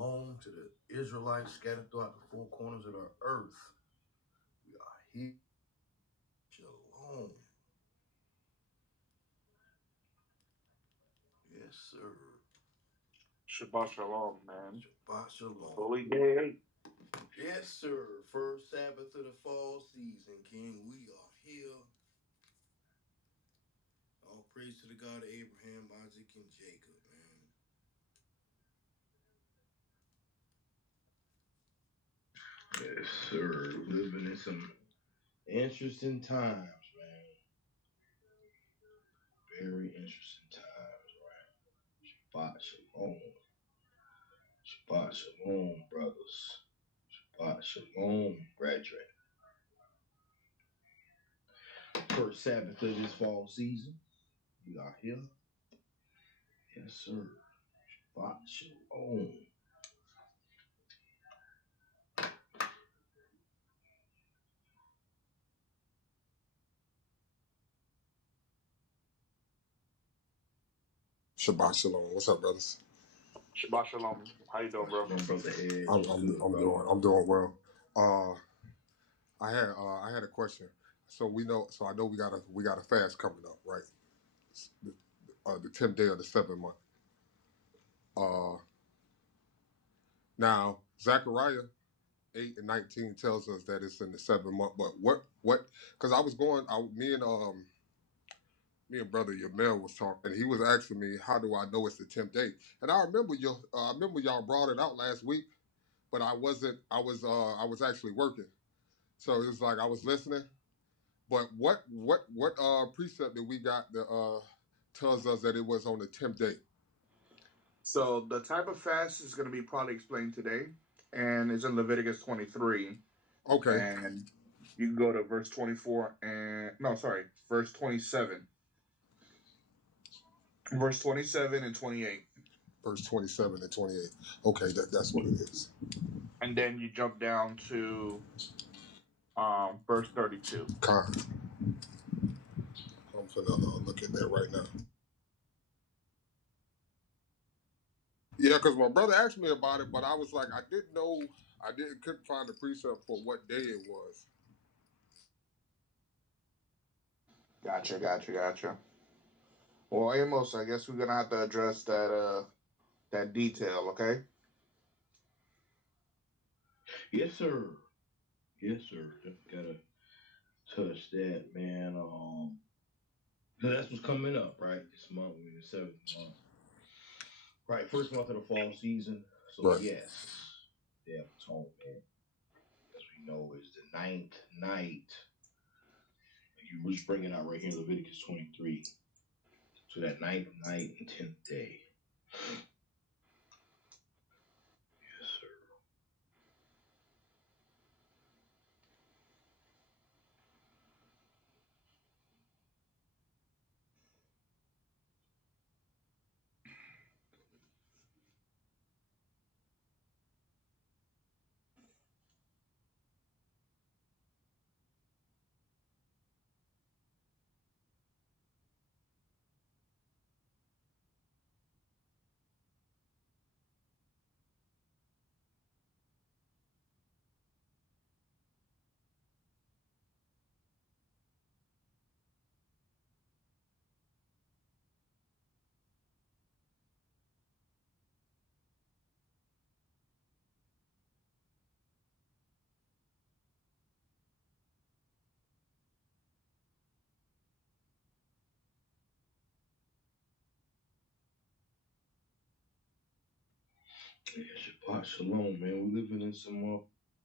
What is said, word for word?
Home to the Israelites scattered throughout the four corners of the earth. We are here. Shalom. Yes, sir. Shabbat shalom, man. Shabbat shalom. Holy day. Yes, sir. First Sabbath of the fall season, King. We are here. All praise to the God of Abraham, Isaac, and Jacob, man. Yes, sir. Living in some interesting times, man. Very interesting times, right? Shabbat shalom. Shabbat shalom, brothers. Shabbat shalom, brethren. First Sabbath of this fall season. We are here. Yes, sir. Shabbat shalom. Shabbat shalom. What's up, brothers? Shabbat shalom. How you doing, bro? My brother Ed. I'm, I'm, good, I'm doing. I'm doing well. Uh, I had uh, I had a question. So we know. So I know we got a we got a fast coming up, right? The, uh, the tenth day of the seventh month. Uh, now Zechariah eight and nineteen tells us that it's in the seventh month. But what what? Because I was going. I, me and um. Me and brother Yamel was talking, and he was asking me, "How do I know it's the tenth day?" And I remember you. Uh, I remember y'all brought it out last week, but I wasn't. I was. Uh, I was actually working, so it was like I was listening. But what what what uh, precept that we got that uh, tells us that it was on the tenth day? So the type of fast is going to be probably explained today, and it's in Leviticus twenty-three. Okay. And you can go to verse twenty-four and no, sorry, verse twenty-seven. Verse twenty-seven and twenty-eight. Verse twenty-seven and twenty-eight. Okay, that, that's what it is. And then you jump down to um, verse thirty-two. Con. I'm going to uh, look at that right now. Yeah, because my brother asked me about it, but I was like, I didn't know, I didn't couldn't find the precept for what day it was. Gotcha, gotcha, gotcha. Well, Amos, I guess we're gonna have to address that uh that detail, okay? Yes, sir. Yes, sir. Just gotta touch that, man. Um, that's what's coming up, right? This month, we're in the seventh month. Right, first month of the fall season. So right. Yes, Day of Atonement, as we know, is the ninth night. You were just bringing out right here in Leviticus twenty-three. So that ninth night and tenth day. Yes, sir. Yeah, Shabbat shalom, man. We're living in some uh,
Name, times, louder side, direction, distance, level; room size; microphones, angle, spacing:
voice 1, 0.0-3.7 4.6-5.3 6.6-7.4 11.5-12.4 15.1-15.9 17.0-21.8 24.2-26.8 27.1-27.3 32.3-34.7 35.5-37.3 38.8-39.0 39.5-41.4 42.0-43.4 44.6-46.6 47.1-49.1 51.5-53.9 54.6-55.3 56.7-57.5 58.1-59.4 60.2-60.3 61.2-61.4 62.2-62.8 74.6-76.8 166.9-167.8 168.6-169.8 170.1-170.2 170.7-172.6 173.6-176.3 176.9-180.7 181.1-182.0 182.9-185.2 186.6-188.8 189.9-191.9 192.3-192.6 195.0-195.6 253.9-256.8, left 3 dB, 55° left, 0.7 m, -40 dB
voice 2, 13.5-14.8 15.8-16.5 73.5-75.1 117.8-120.7 121.1-123.0 123.7-124.2 124.8-127.2 127.5-128.4 130.7-132.2 136.4-138.2 139.4-140.7 157.6-158.8 159.9-162.5 163.1-164.2 206.6-207.0, equal, 5° right, 0.5 m, -34 dB
voice 3, 71.4-72.8 75.9-77.5 78.0-78.4 79.4-80.7 81.1-83.8 84.6-84.9 85.5-86.7 88.2-88.6 90.4-90.7 91.0-91.7 92.3-95.2 95.4-97.6 98.9-102.5 102.8-105.4 106.1-108.5 109.2-110.4 111.3-114.5 114.9-116.6 123.5-123.8 132.8-136.3 137.9-139.0 140.4-144.8 148.4-151.3 151.6-154.1 176.1-176.2 179.6-179.9, left 6 dB, 75° left, 0.3 m, -32 dB
3.4 x 2.9 x 3.1 m
head